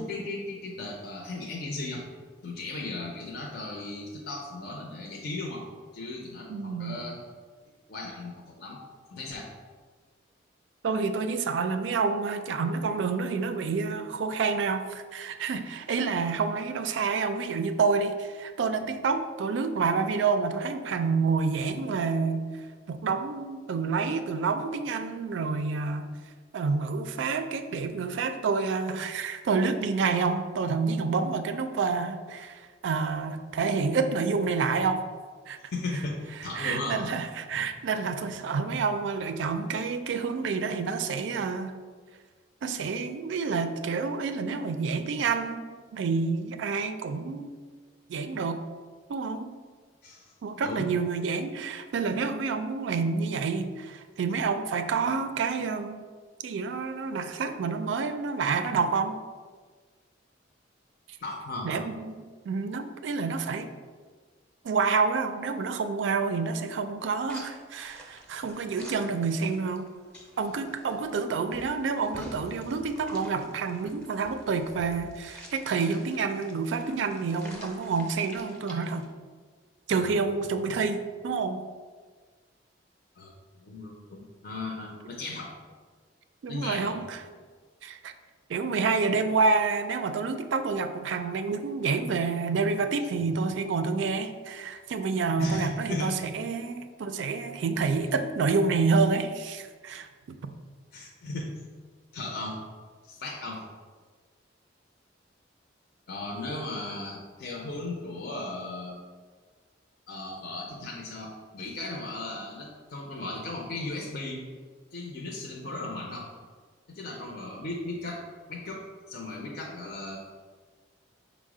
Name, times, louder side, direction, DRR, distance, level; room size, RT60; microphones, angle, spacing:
voice 1, 0.0-2.0 2.4-5.6 5.9-7.2 7.9-9.5 35.6-37.0 50.0-50.9 61.2-61.7 79.9-80.1 80.4-80.5 83.2-83.3 83.6-85.5 86.5-87.0 95.4-96.2 100.9-101.5 102.1-102.6 103.0-103.6 106.1-109.0 110.1-114.5 114.9-116.3 116.9-118.2 118.5-120.2, left 2 dB, 55° left, -1 dB, 0.5 m, -36 dB
voice 2, 6.5-7.0 10.8-22.5 22.9-26.1 26.5-35.0 35.5-35.6 36.4-41.7 42.6-47.5 48.1-48.6 49.1-49.5 50.4-56.1 56.4-59.2 61.6-63.7 64.6-69.9 70.4-79.1 79.9-81.6 86.4-87.2 87.8-88.1 88.5-100.5, right 4 dB, 70° right, 9 dB, 0.4 m, -28 dB
sound 1, 67.3-79.1, equal, 5° left, 0.5 m, -48 dB
5.3 x 2.0 x 4.8 m, 1.5 s
head